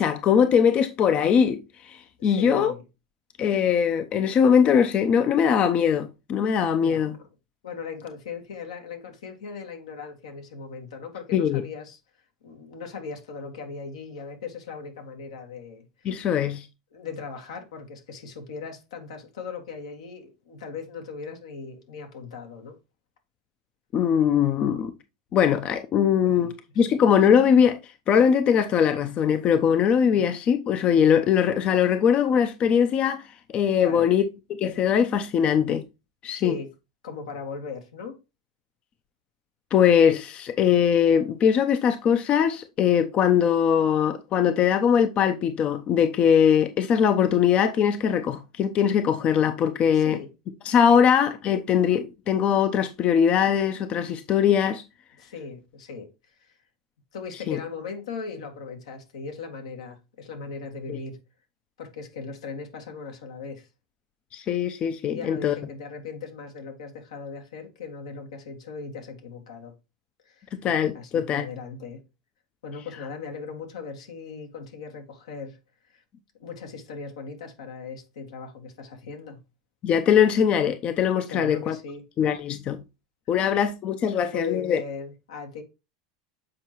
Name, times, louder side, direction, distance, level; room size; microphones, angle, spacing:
voice 1, 0.0-2.7 3.4-7.1 11.3-11.6 16.0-16.7 23.9-24.9 25.3-27.8 28.1-33.2 33.5-34.3 34.6-35.8 36.2-36.6 39.7-50.2 50.7-54.8 57.5-57.6 60.9-61.0 64.3-65.5 70.5-71.4 79.8-81.8 82.2-82.8 83.3-84.8, left 8 dB, 40° left, 0.7 m, -21 dB
voice 2, 2.2-2.8 6.8-7.2 7.6-12.0 12.4-16.1 16.9-22.8 26.2-26.4 26.7-26.8 30.1-30.3 33.8-34.1 36.3-36.7 37.0-38.2 49.9-50.3 50.9-51.1 55.2-56.5 57.1-61.2 61.8-63.7 65.1-69.7 70.2-70.5 70.9-72.0 72.6-75.6 75.9-76.0 76.4-79.4 81.3-82.0 83.3-83.4 84.1-85.6, left 5 dB, 85° left, 2.0 m, -38 dB
7.6 x 4.5 x 3.0 m
hypercardioid pair, 105°, 3 cm